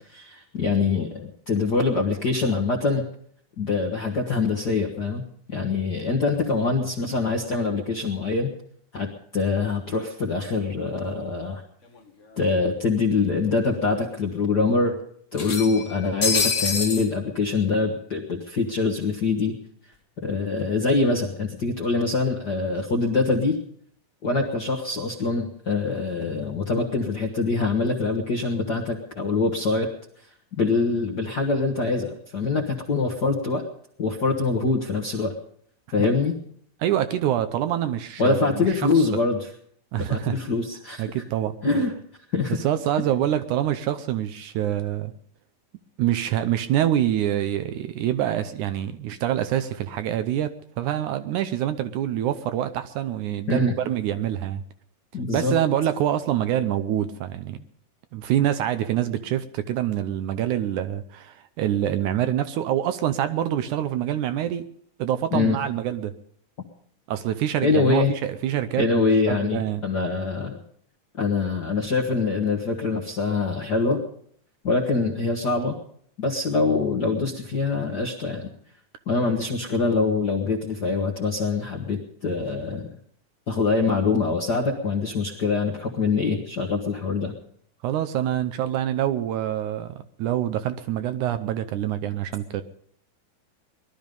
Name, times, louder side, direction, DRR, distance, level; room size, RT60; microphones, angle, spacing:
voice 1, 0.0-3.0 3.6-5.2 5.5-8.5 8.9-9.1 9.3-11.6 12.4-15.0 15.3-19.5 20.2-23.6 24.2-29.9 30.2-33.6 34.0-35.4 35.9-36.3 38.2-39.5 39.9-41.1 41.6-41.9 42.3-42.6 53.5-53.7 55.1-55.5 65.3-65.6 67.6-68.1 68.8-70.6 71.2-74.0 74.6-75.7 76.2-78.5 79.1-82.9 83.5-87.3, left 4 dB, 50° left, 0 dB, 1.2 m, -24 dB
sound 1, 11.9-12.0 12.3-12.4 13.5-13.6 13.9-14.0 15.3-17.1, left 4 dB, 75° left, 0.6 m, -26 dB
voice 2, 36.8-39.1 39.9-40.4 41.0-41.6 42.5-45.1 46.0-54.6 55.3-57.7 58.1-64.6 65.0-66.1 67.1-69.9 87.8-92.6, right 11 dB, 75° right, 10 dB, 2.0 m, -26 dB
19.5 x 12.5 x 5.3 m, 0.64 s
omnidirectional pair, 3.9 m